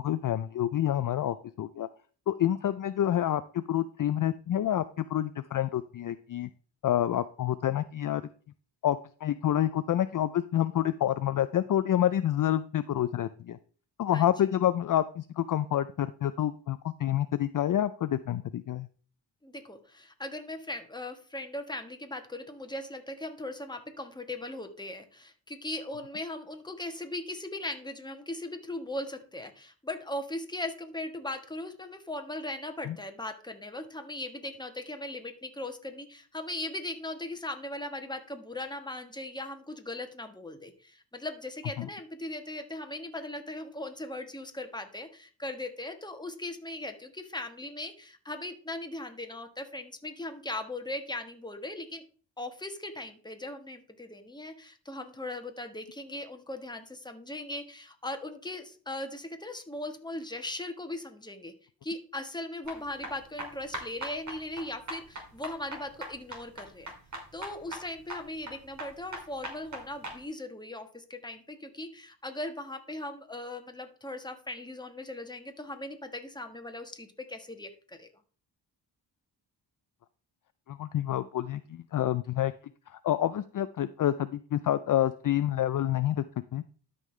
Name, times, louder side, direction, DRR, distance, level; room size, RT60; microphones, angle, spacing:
voice 1, 0.0-1.9 2.3-6.5 6.8-8.2 8.8-13.6 14.0-18.9 32.9-33.0 41.8-41.9 80.7-82.5 82.9-86.2 86.5-86.6, left 11 dB, 50° left, 13 dB, 0.5 m, -28 dB
voice 2, 19.4-52.0 52.4-61.5 61.8-66.9 67.3-78.1, left 1 dB, 10° left, 6 dB, 1.3 m, -39 dB
sound 1, 62.6-70.2, right 1 dB, 40° right, 2.9 m, -41 dB
12.5 x 5.5 x 3.2 m, 0.41 s
cardioid pair, 80°, 44 cm